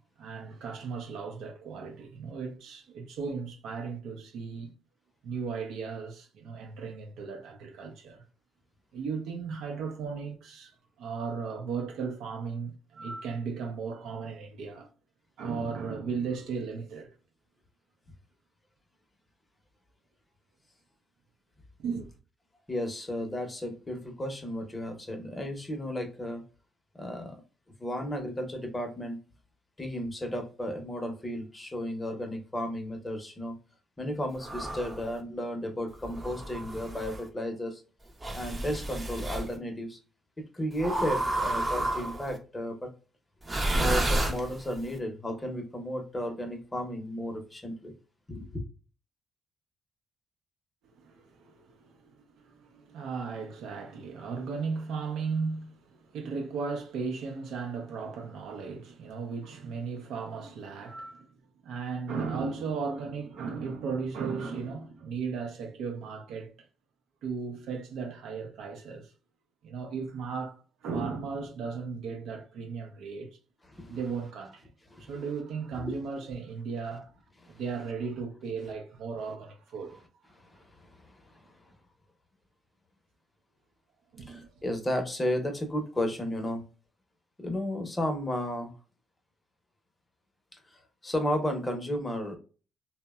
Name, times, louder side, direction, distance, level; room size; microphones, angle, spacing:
voice 1, 0.2-4.7 5.2-8.2 8.9-14.9 15.4-17.1 21.8-22.1 50.8-61.3 61.6-66.5 67.2-69.1 69.6-73.4 73.9-74.7 75.0-77.1 77.5-80.0 84.1-84.6, right 5 dB, 85° right, 0.5 m, -36 dB
voice 2, 22.7-26.4 26.9-27.4 27.8-29.2 29.8-33.6 34.0-37.8 38.3-40.0 40.4-42.9 43.7-47.9 48.3-48.6 73.7-74.0 74.9-75.1 75.7-75.9 77.4-77.6 80.3-81.5 84.3-86.6 87.4-88.7 90.7-92.4, equal, 20° left, 0.7 m, -33 dB
sound 1, 34.4-35.1 36.0-37.2 38.2-39.5 40.8-42.3 43.4-44.8, right 1 dB, 25° right, 0.5 m, -31 dB
2.7 x 2.1 x 2.2 m
cardioid pair, 90°, 0 cm